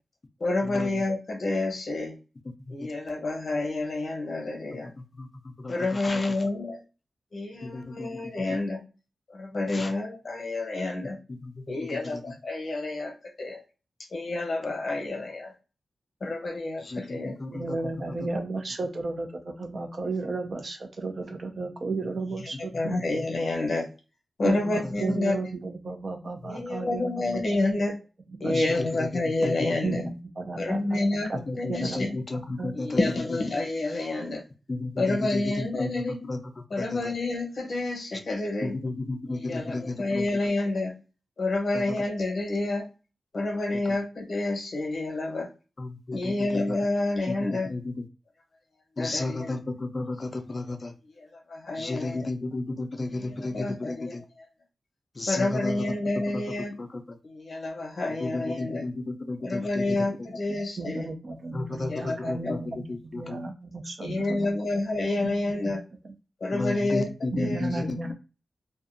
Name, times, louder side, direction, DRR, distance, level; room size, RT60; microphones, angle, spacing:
voice 1, 0.4-2.2 2.7-4.9 5.7-6.8 7.3-8.8 9.3-11.2 11.7-13.6 14.1-15.5 16.2-17.6 22.7-23.9 24.4-25.4 26.4-28.0 28.4-30.0 30.6-31.3 31.6-32.2 32.7-34.4 35.0-36.2 36.7-38.7 39.3-40.9 41.4-42.9 43.3-45.5 46.1-47.7 49.0-49.6 51.2-52.3 53.2-54.2 55.3-56.7 57.2-58.8 59.4-61.1 61.9-62.6 64.0-65.8 66.4-67.1 67.4-67.6, left 2 dB, 55° left, 2 dB, 0.8 m, -29 dB
voice 2, 5.0-6.5 7.6-8.1 8.5-8.6 9.7-9.9 11.4-12.2 16.8-17.9 23.2-23.3 24.8-25.2 26.4-26.5 28.5-29.1 29.4-30.0 31.3-33.0 34.7-36.4 36.8-37.1 38.6-40.3 41.7-41.8 43.9-44.0 45.8-46.6 47.3-48.0 49.0-50.9 51.8-54.2 55.2-55.9 56.3-56.4 56.8-57.0 58.2-60.0 61.5-62.6 62.9-63.4 66.5-68.1, left 2 dB, 35° left, 6 dB, 0.4 m, -33 dB
voice 3, 17.5-23.0 24.4-27.7 28.3-28.7 29.8-31.4 31.7-32.0 32.6-32.7 59.9-60.0 60.5-62.8 63.1-64.5 65.2-65.7 67.3-68.1, right 3 dB, 45° right, 5 dB, 0.4 m, -34 dB
2.6 x 2.2 x 2.4 m, 0.32 s
wide cardioid pair, 130°, 0 cm